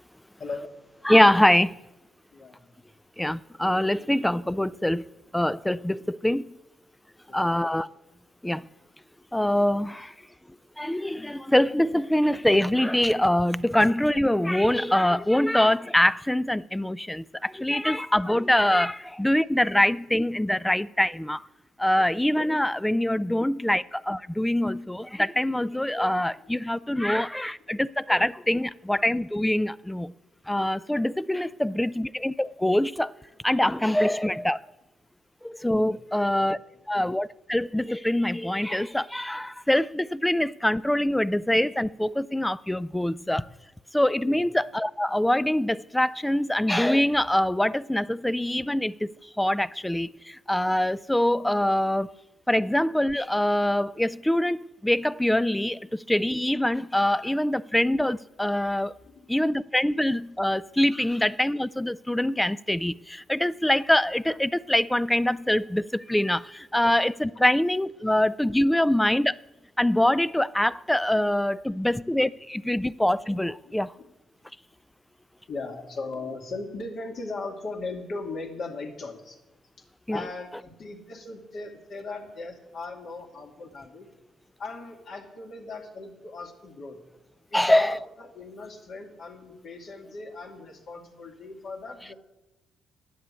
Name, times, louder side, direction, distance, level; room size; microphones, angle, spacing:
voice 1, 1.0-1.8 3.2-5.1 5.3-6.6 7.3-7.9 8.4-8.7 9.3-10.1 10.8-21.5 21.8-30.1 30.5-33.1 33.4-34.6 35.4-36.6 36.9-43.5 43.9-52.1 52.5-58.9 59.3-69.4 69.8-73.9 80.1-80.3 87.5-88.0, left 1 dB, 5° left, 0.4 m, -24 dB
voice 2, 7.3-7.6 35.6-35.9 36.4-36.6 44.2-44.4 59.0-59.2 71.7-71.8 73.6-73.8 75.5-79.4 80.1-84.1 84.6-87.0 87.5-92.1, left 3 dB, 60° left, 2.4 m, -38 dB
10.5 x 8.0 x 9.6 m
cardioid pair, 90°, 0 cm